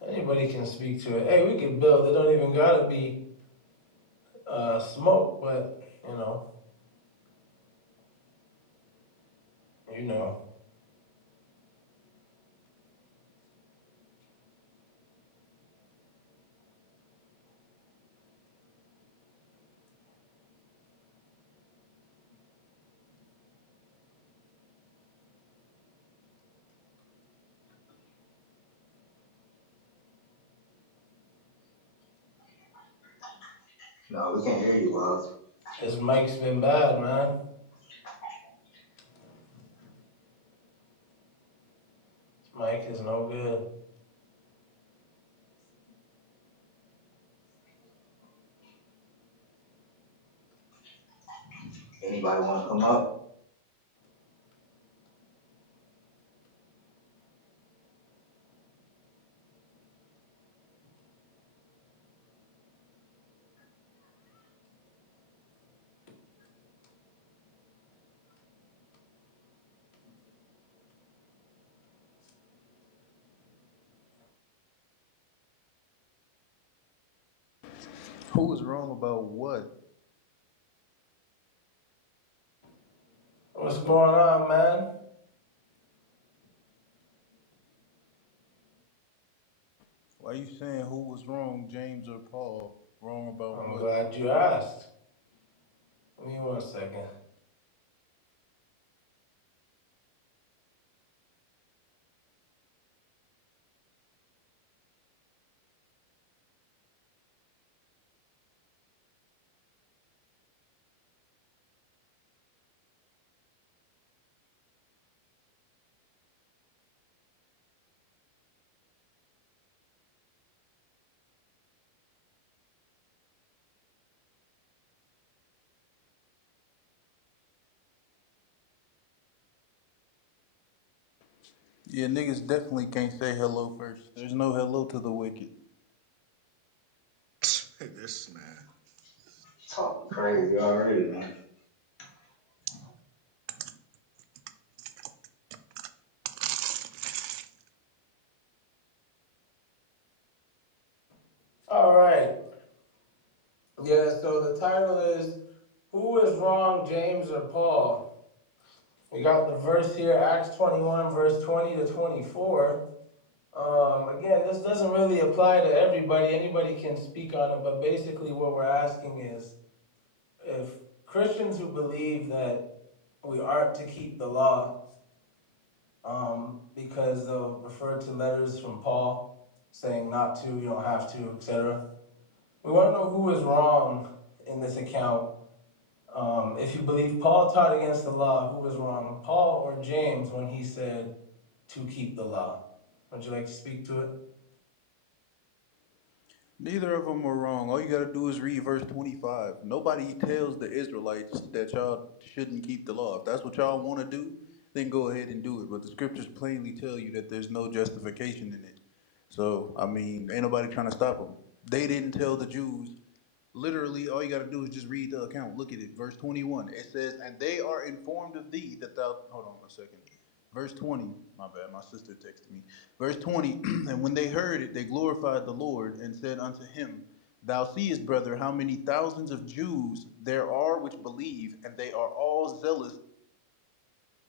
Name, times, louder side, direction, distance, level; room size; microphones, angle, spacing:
voice 1, 0.0-3.1 4.5-5.7 6.0-6.4 9.9-10.3 35.8-37.3 42.5-43.6 83.5-84.8 93.5-94.7 96.2-97.1 151.7-152.3 153.8-155.3 155.9-158.0 159.1-162.8 163.5-169.4 170.4-170.6 171.1-172.6 173.2-174.7 176.0-179.2 179.8-181.8 182.6-184.0 184.5-185.2 186.1-191.1 191.7-192.5 193.1-194.1, left 1 dB, 35° left, 0.5 m, -25 dB
voice 2, 32.7-33.5 33.8-35.3 35.6-35.9 37.9-38.4 50.8-50.9 51.3-53.0 139.6-141.3, equal, 60° left, 1.9 m, -28 dB
voice 3, 77.6-79.7 90.2-92.7 93.0-93.9 131.9-135.5 196.6-204.4 204.8-208.7 209.3-211.4 211.6-212.9 213.5-219.9 220.5-227.0 227.4-233.0, left 11 dB, 85° left, 2.4 m, -32 dB
voice 4, 137.4-138.7 146.3-147.5, right 14 dB, 90° right, 2.4 m, -33 dB
5.2 x 4.8 x 4.4 m
omnidirectional pair, 4.3 m